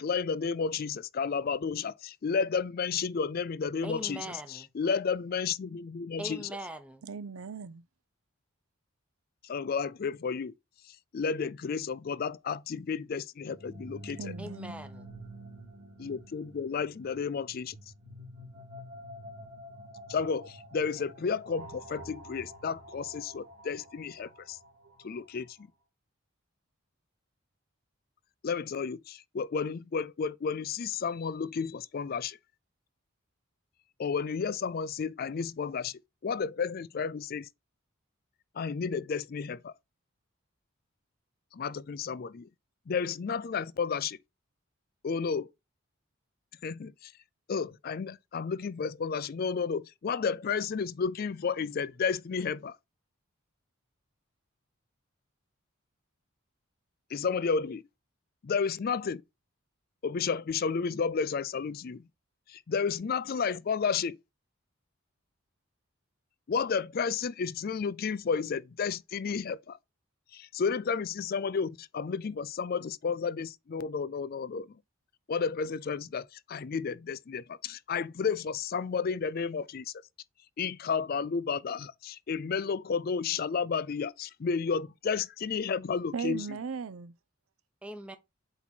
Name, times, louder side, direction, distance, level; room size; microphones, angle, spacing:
voice 1, 0.0-6.5 9.4-10.5 10.9-14.3 16.0-17.8 20.1-24.6 25.0-25.6 28.4-32.4 34.0-37.5 38.6-39.7 41.5-42.5 42.9-44.2 45.0-45.5 46.6-47.1 47.5-52.8 57.1-57.8 58.4-59.2 60.0-62.0 62.5-64.2 66.5-69.8 70.3-74.7 75.3-79.9 80.6-86.6, left 5 dB, 45° left, 0.4 m, -32 dB
voice 2, 3.8-4.7 6.2-7.0 14.4-15.1 87.8-88.2, right 1 dB, 5° right, 0.7 m, -41 dB
voice 3, 7.0-7.8 14.2-14.7 86.1-87.1, right 5 dB, 80° right, 0.5 m, -37 dB
sound 1, 13.4-25.3, equal, 40° right, 2.8 m, -48 dB
8.1 x 3.0 x 4.3 m
head